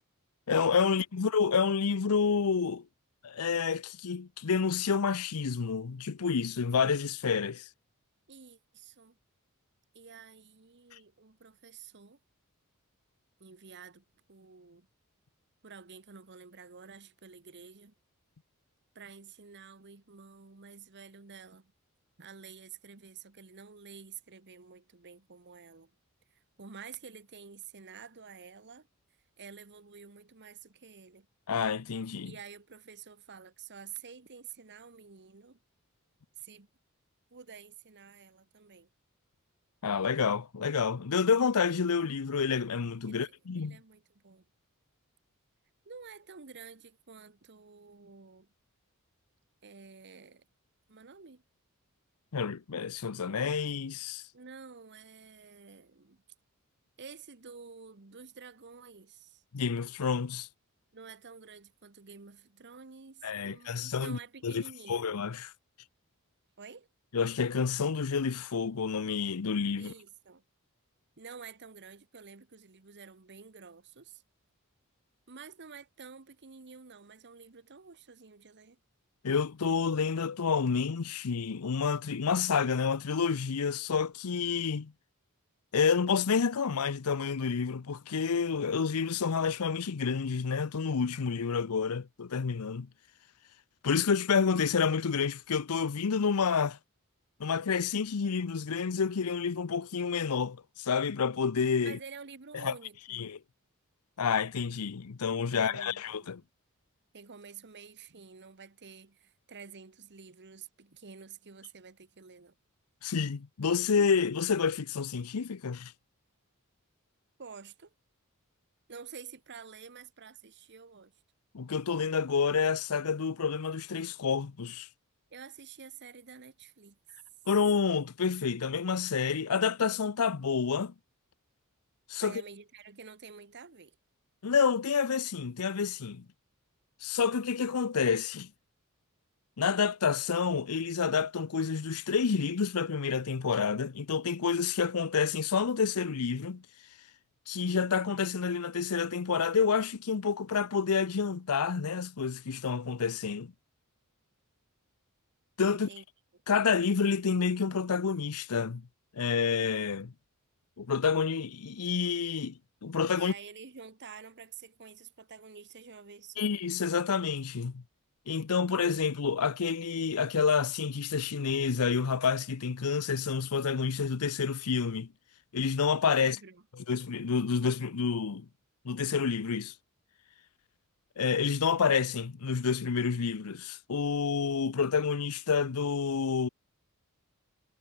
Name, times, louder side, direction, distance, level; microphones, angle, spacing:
voice 1, 0.5-2.8 3.2-7.7 31.5-32.3 39.8-43.8 52.3-54.2 59.5-60.5 63.2-64.6 64.9-65.5 67.1-69.9 79.2-84.9 85.7-92.9 93.8-96.8 97.4-102.0 102.6-102.7 103.1-103.4 104.2-106.4 113.0-115.9 121.5-124.9 127.5-130.9 132.1-132.4 134.4-136.2 137.0-138.5 139.6-146.6 147.5-153.5 155.6-155.9 156.5-158.9 159.1-160.1 160.8-163.3 166.4-167.8 168.3-175.1 175.5-176.4 176.9-178.5 178.8-179.7 181.2-186.5, left 6 dB, 90° left, 0.6 m, -29 dB
voice 2, 8.3-9.2 9.9-12.2 13.4-14.9 15.6-17.9 18.9-21.7 22.2-25.9 26.6-28.9 29.4-31.3 32.2-35.6 36.4-36.7 37.3-38.9 43.1-44.5 45.8-48.5 49.6-50.5 50.9-51.4 54.3-56.2 57.0-59.4 60.9-65.1 66.6-66.9 69.8-70.4 71.2-74.2 75.3-78.8 101.8-103.3 105.5-106.3 107.1-112.5 117.4-117.9 118.9-121.1 125.3-127.0 132.2-134.0 155.7-156.0 163.2-166.6 176.2-176.6, right 6 dB, 55° right, 1.3 m, -49 dB
head